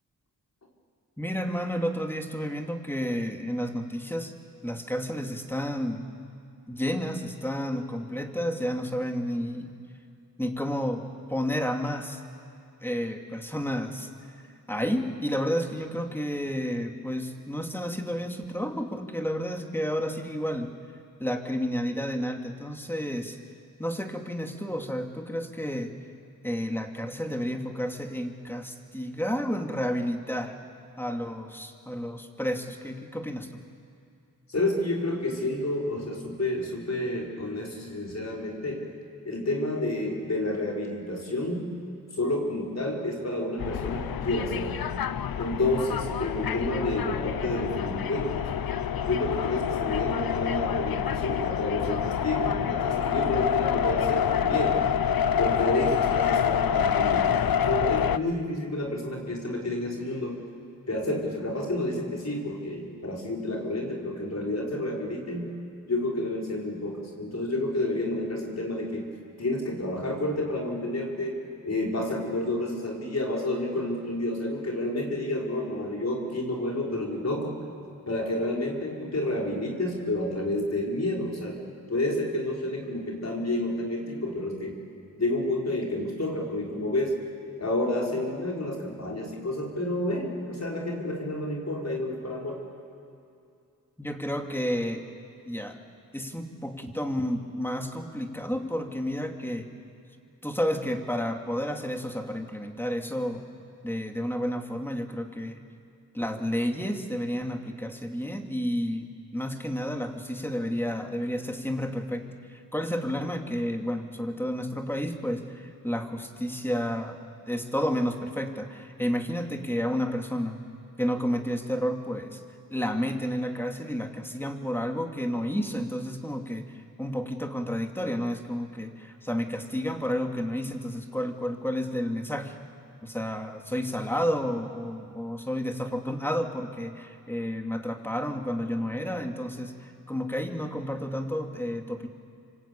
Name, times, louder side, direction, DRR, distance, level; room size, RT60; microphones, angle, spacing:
voice 1, 1.2-4.3 4.6-6.1 6.7-9.7 10.4-12.2 12.8-20.7 21.2-23.4 23.8-25.9 26.4-30.6 31.0-33.6 94.0-95.0 95.5-95.8 96.1-99.7 100.4-103.4 103.8-105.6 106.1-117.2 117.5-120.6 121.0-122.4 122.7-132.5 133.0-142.1, equal, 5° left, 4 dB, 2.6 m, -31 dB
voice 2, 34.5-38.8 39.2-41.7 42.1-44.7 45.4-48.5 48.9-54.8 55.4-60.4 60.9-65.5 65.9-69.1 69.4-77.6 78.1-81.6 81.9-84.8 85.2-87.2 87.6-92.6, left 1 dB, 45° left, -1 dB, 5.7 m, -30 dB
sound 1, 43.6-58.2, left 8 dB, 75° left, 0.8 m, -27 dB
26.5 x 24.5 x 8.9 m, 2.6 s
cardioid pair, 70°, 36 cm